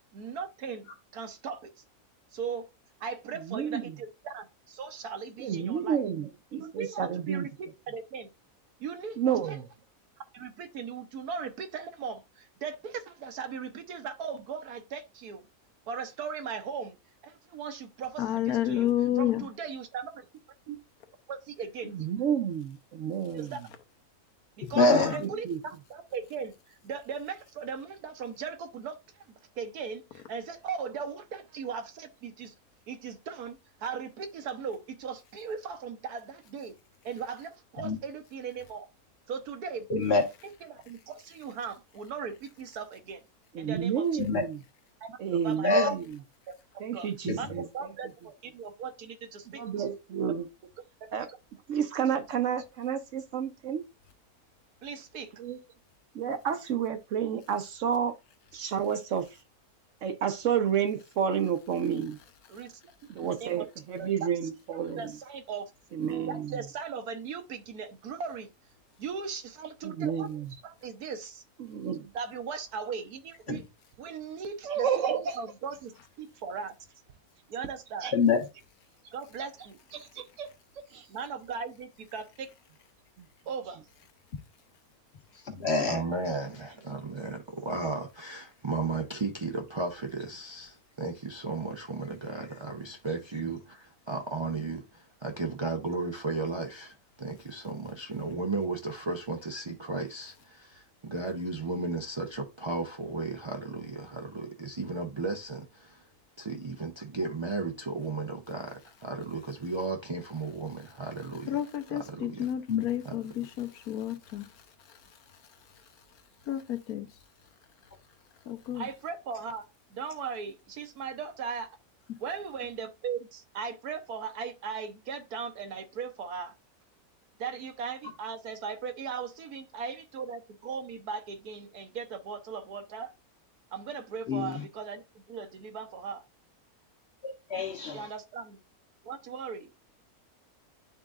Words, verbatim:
Nothing can stop it. So I pray for you that it Amen. is done. So shall it be in your life. Amen. You So need shall not to it be be. repeating again. You need the things No. that be repeating. You do not repeat anymore. The things that shall be repeating is that, oh God, I thank you for restoring my home. Everyone should prophesy this to you. From Hallelujah. today, you shall not repeat prophecy again. Amen. Is that Amen. because they Amen. couldn't come back again. The, the men from the men that from Jericho could not come back again and say, oh, the water that you have said it is it is done. I repeat this, no, it was purified from that, that day, and you have never caused anything anymore. So today, Amen. anything that is causing you harm will not repeat itself again. In the name of Jesus. Amen. Amen. Thank you, Jesus. God bless you for giving me the opportunity to speak. God bless you. Uh, please, can I can I can I say something? Please speak. Yeah, as we were praying, I saw showers of, I, I saw rain falling upon me. Receive There was the name a of Jesus. heavy rain That's the falling. sign of that's the Amen. sign of a new beginning. Glory. You sh- from today, what Amen. is this Mm. that we wash away? You need, we, we need the Spirit of God to speak for us. You understand? Amen. God bless you. Man of God, if you can take over. Amen. Amen. Amen. Wow. Mama Kiki, the prophetess. Thank you so much, woman of God. I respect you. I honor you. I give God glory for your life. Thank you so much. You know, women was the first one to see Christ. God used women in such a powerful way. Hallelujah. Hallelujah. It's even a blessing to even to get married to a woman of God. Hallelujah. Because we all came from a woman. Hallelujah. Prophetess did Hallelujah. not pray for Hallelujah. Bishop's water. Prophetess. Oh, good. I pray for her. Don't worry. She's my daughter. I- When we were in the faith, I pray for her. I, I get down and I pray for her. That you can even access. So I pray. I was even I even told her to call me back again and get a bottle of water. I'm gonna pray for her because I need to do a deliverance for her. You understand? Don't worry.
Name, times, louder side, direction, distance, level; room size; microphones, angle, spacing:
voice 1, 0.1-1.7 2.3-2.7 3.0-6.0 6.5-8.3 8.8-9.6 10.3-15.4 15.9-17.0 17.2-20.2 20.7-20.8 21.3-21.9 23.3-23.6 24.6-25.5 25.9-32.5 32.9-36.7 37.0-38.9 39.3-39.9 40.4-43.2 43.6-44.2 45.4-46.0 46.5-46.6 46.9-47.1 47.4-49.6 54.8-55.3 62.5-62.7 63.2-63.6 64.0-64.1 65.0-65.7 66.3-68.5 69.0-70.3 70.6-71.4 72.1-73.6 74.0-76.8 77.5-78.1 79.1-79.8 81.1-82.5 83.5-83.8 118.7-121.7 122.2-126.5 127.4-133.1 133.7-135.0 135.3-136.2 137.8-138.6 139.0-139.7, right 6 dB, 85° right, 1.4 m, -38 dB
voice 2, 3.3-4.0 5.4-7.5 9.2-9.7 21.8-23.6 24.9-25.6 43.5-44.6 45.2-46.2 46.8-47.9 49.5-50.5 51.1-51.3 51.7-53.8 55.4-55.6 56.1-58.2 58.5-59.4 60.0-62.2 63.1-65.2 65.9-66.6 69.8-70.5 71.6-72.1 74.6-75.4 78.0-78.1 79.9-80.5 80.9-81.1 83.2-83.3, right 8 dB, 65° right, 0.9 m, -30 dB
voice 3, 18.2-19.5 111.5-114.5 116.5-117.1 118.5-118.9, left 11 dB, 80° left, 1.3 m, -30 dB
voice 4, 24.6-25.2 37.8-37.9 39.9-40.2 44.2-44.4 45.6-45.9 47.2-47.6 73.5-73.6 78.1-78.4 85.4-86.0 112.7-112.8 134.3-134.6 137.2-138.0, left 3 dB, 45° left, 1.5 m, -25 dB
voice 5, 85.9-106.1 106.4-111.6 111.9-112.4 113.0-113.2, right 3 dB, 45° right, 0.3 m, -35 dB
11.0 x 3.7 x 2.4 m
omnidirectional pair, 1.6 m